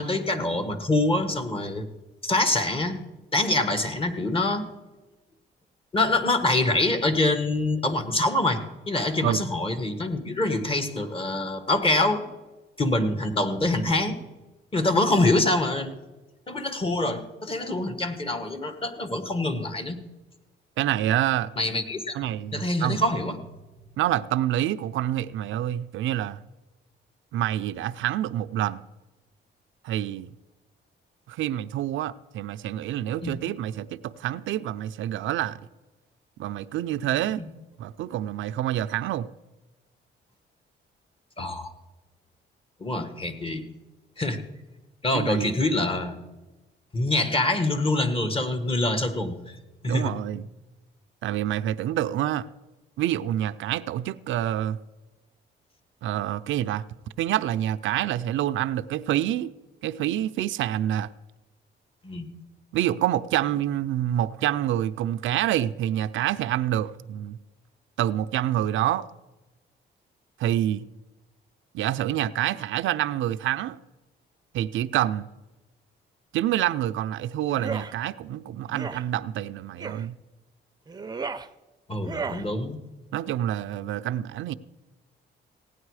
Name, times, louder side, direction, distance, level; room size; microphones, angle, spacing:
voice 1, 0.0-1.8 2.2-3.0 3.3-4.7 5.9-8.6 8.9-12.2 12.8-14.2 14.7-16.0 16.5-20.0 21.6-22.2 22.5-23.4 33.2-33.4 37.4-37.5 41.4-41.7 42.8-43.6 44.2-44.4 45.0-46.2 46.9-49.4 49.8-50.1 62.0-62.3 81.9-82.8, left 2 dB, 25° left, 1.4 m, -25 dB
voice 2, 20.8-21.5 22.1-23.0 24.0-26.4 27.3-28.8 29.8-30.3 31.3-35.6 36.4-37.4 37.8-39.3 45.1-45.5 49.9-50.5 51.2-52.5 53.0-54.8 56.0-56.8 57.2-59.5 59.8-61.1 62.7-67.4 68.0-69.1 70.4-70.9 71.7-73.8 74.5-75.3 76.3-80.2 83.1-84.5, right 12 dB, 75° right, 0.4 m, -27 dB
Voice Male Attack Mono, 77.5-77.9 78.7-79.0 79.8-80.0 80.9-81.5 82.0-82.4, right 5 dB, 20° right, 0.6 m, -34 dB
16.5 x 9.4 x 4.8 m
cardioid pair, 90°, 20 cm